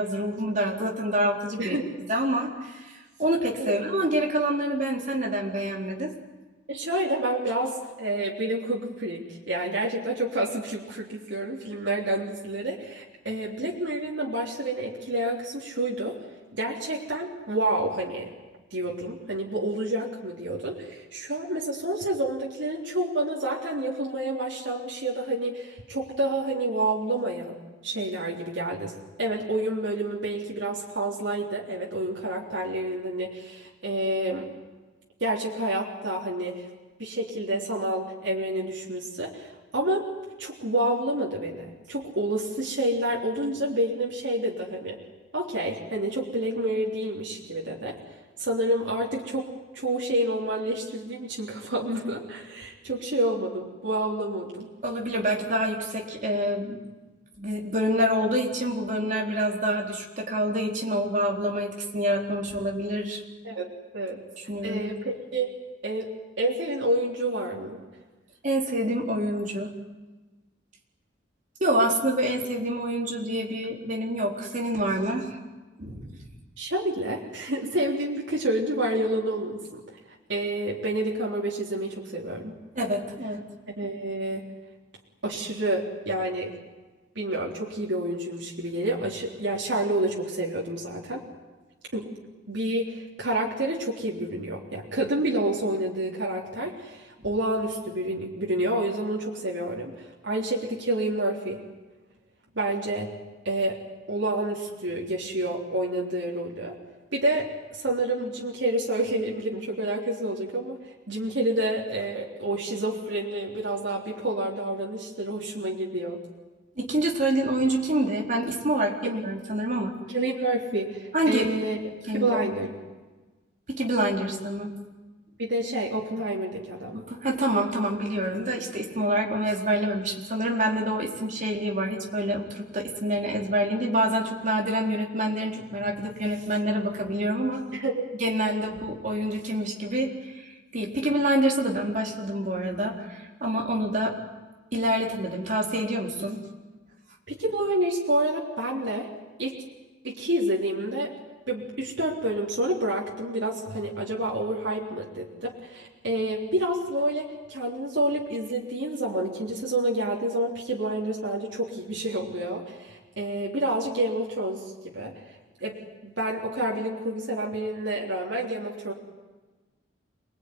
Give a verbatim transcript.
ruhumu daraltıcı daraltıcı bir dizi ama onu pek sevmedim ama geri kalanlarını beğendim. Sen neden beğenmedin? E şöyle, ben biraz e, bilim kurgu freak. Yani gerçekten çok fazla bilim kurgu izliyorum, filmlerden dizileri. E, Black Mirror'ın başta beni etkileyen kısım şuydu. Gerçekten wow hani diyordun. Hani bu olacak mı diyordun. Şu an mesela son sezondakilerin çoğu bana zaten yapılmaya başlanmış ya da hani çok daha hani wowlamayan şeyler gibi geldi. Evet, oyun bölümü belki biraz fazlaydı. Evet, oyun karakterlerinin hani e, gerçek hayatta hani bir şekilde sanal evrene düşmesi. Ama çok wowlamadı beni. Çok olası şeyler olunca benim şey dedi hani okey, hani çok Black Mirror değilmiş gibi dedi. Sanırım artık çok çoğu şeyi normalleştirdiğim için kafamda çok şey olmadım, wowlamadım. Olabilir, belki daha yüksek e, bölümler olduğu için bu bölümler biraz daha düşükte kaldığı için o wowlama etkisini yaratmamış olabilir. Evet, evet. Düşünüyorum. Ee, peki e, en sevdiğin oyuncu var mı? En sevdiğim oyuncu. Yok, aslında bir en sevdiğim oyuncu diye bir benim yok. Senin var mı? Şöyle, sevdiğim birkaç oyuncu var, yalan olmasın. Ee, Benedict Cumberbatch izlemeyi çok seviyorum. Evet, evet. Ee, aşırı yani bilmiyorum, çok iyi bir oyuncuymuş gibi geliyor. Aşırı, yani Sherlock'u da çok seviyordum zaten. Bir karaktere çok iyi bürünüyor. Yani kadın bile olsa oynadığı karakter olağanüstü bürünüyor. O yüzden onu çok seviyorum. Aynı şekilde Cillian Murphy. Bence e, olağanüstü yaşıyor oynadığı rolü. Bir de sanırım Jim Carrey söyleyebilirim. Çok alakasız olacak ama Jim Carrey de e, o şizofreni, biraz daha bipolar davranışları hoşuma gidiyor. İkinci söylediğin oyuncu kimdi? Ben isim olarak bilmiyorum sanırım ama. Cillian Murphy. Hangi? Ee, Peaky Blinders. Peaky Blinders'da mı? Bir de şey, Oppenheimer'daki adam. Ha, tamam tamam biliyorum da işte isim olarak onu ezberlememişim. Sanırım bende de o isim şeyliği var. Hiç böyle oturup da isimlerini ezberleyeyim değil. Bazen çok nadiren yönetmenlerin çok merak edip yönetmenlere bakabiliyorum ama genelde bu oyuncu kimmiş gibi değil. Peaky Blinders'a da ben başladım bu arada. Ama onu da ilerletemedim. Tavsiye ediyor musun? Peaky Blinders bu arada ben de ilk iki izlediğimde üç dört bölüm sonra bıraktım. Biraz hani acaba overhype mı dedim. Ee, biraz böyle kendini zorlayıp izlediğin zaman, ikinci sezona geldiğin zaman Peaky Blinders bence çok iyi bir şey oluyor. Ee, birazcık Game of Thrones gibi. Ee, ben o kadar bilim kurgu seven birine rağmen Game of Thrones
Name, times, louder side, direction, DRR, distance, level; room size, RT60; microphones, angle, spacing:
voice 1, 0.0-1.7 2.1-6.1 54.8-56.8 57.4-63.2 64.4-64.8 68.4-69.7 71.6-75.4 75.8-76.3 82.8-83.4 116.8-119.9 121.1-121.5 122.1-122.5 123.7-124.7 126.9-137.6 138.2-144.2 144.7-146.4, right 1 dB, 40° right, 0 dB, 4.2 m, -27 dB
voice 2, 6.7-16.2 16.5-18.3 18.7-27.6 27.8-28.9 29.2-34.5 35.2-36.6 37.0-40.1 40.4-45.0 45.3-48.0 48.4-54.7 63.4-64.2 64.6-65.5 65.8-67.8 76.6-79.8 80.3-82.6 83.8-84.4 85.2-86.5 87.2-91.2 91.9-92.1 92.5-101.6 102.6-103.1 103.5-103.8 104.1-106.8 107.1-110.8 111.1-116.2 120.1-121.8 122.1-122.7 125.4-127.1 137.7-138.0 147.3-149.1 149.4-149.6 150.0-151.1 151.5-165.1 165.6-165.8 166.0-168.9, right 1 dB, 75° right, -3 dB, 3.7 m, -28 dB
27.5 x 21.5 x 9.8 m, 1.2 s
head